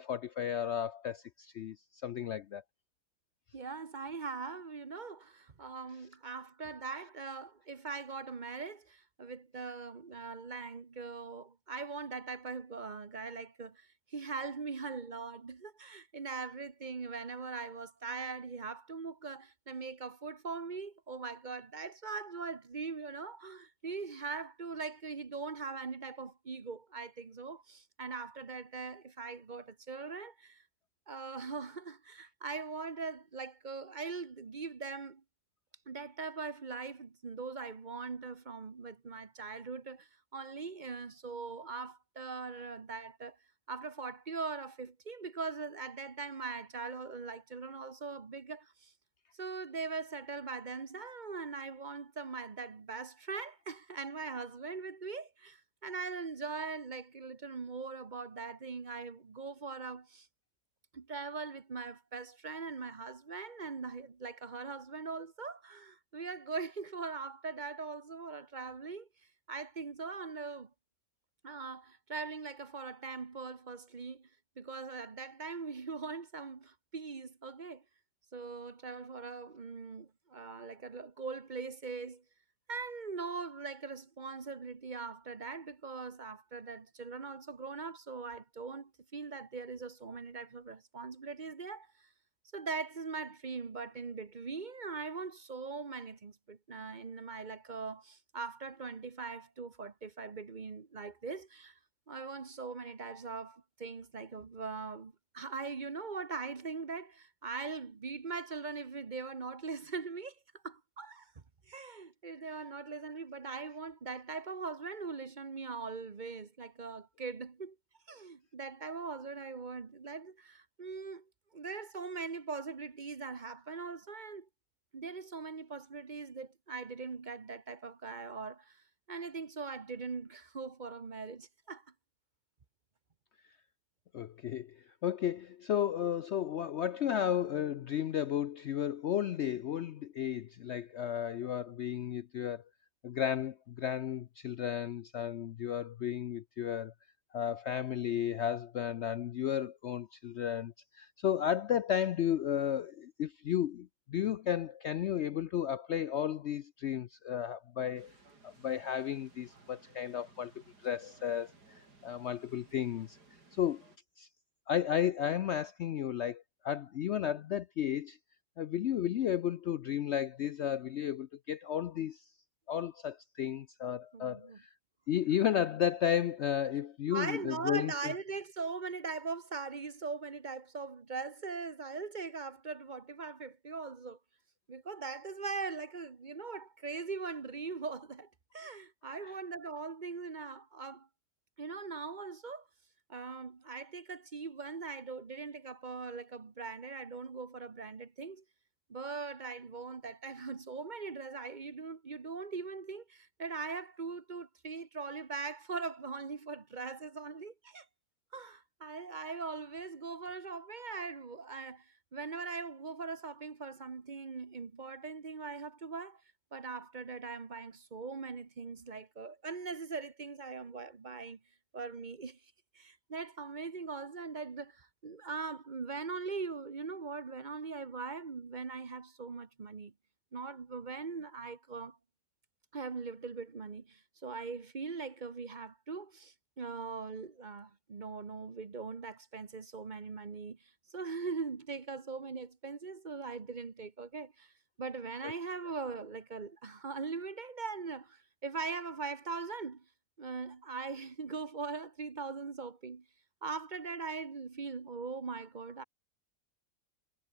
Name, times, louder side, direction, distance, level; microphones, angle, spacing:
voice 1, 0.0-1.8 2.0-2.6 134.1-142.6 143.0-146.9 147.3-158.1 158.4-160.5 160.8-163.2 163.5-163.8 164.2-164.3 164.7-168.2 168.6-172.2 172.7-174.7 175.1-178.1 245.2-245.3, left 10 dB, 80° left, 0.6 m, -33 dB
voice 2, 3.5-30.6 31.1-35.2 35.9-43.4 43.7-48.9 49.3-60.3 60.9-69.1 69.5-70.7 71.4-74.3 74.6-77.8 78.3-82.2 82.7-91.9 92.5-101.8 102.1-110.4 110.6-111.3 111.7-117.8 118.1-124.5 124.9-131.8 174.1-174.6 177.1-184.2 184.7-191.1 191.6-192.7 193.1-198.4 198.9-207.9 208.3-216.2 216.5-221.4 221.7-222.4 222.7-229.9 230.3-232.0 232.7-244.5 244.8-249.8 250.2-253.0 253.4-255.8, right 4 dB, 30° right, 1.1 m, -41 dB
sound 1, 157.9-164.0, right 3 dB, 70° right, 4.5 m, -60 dB
omnidirectional pair, 1.8 m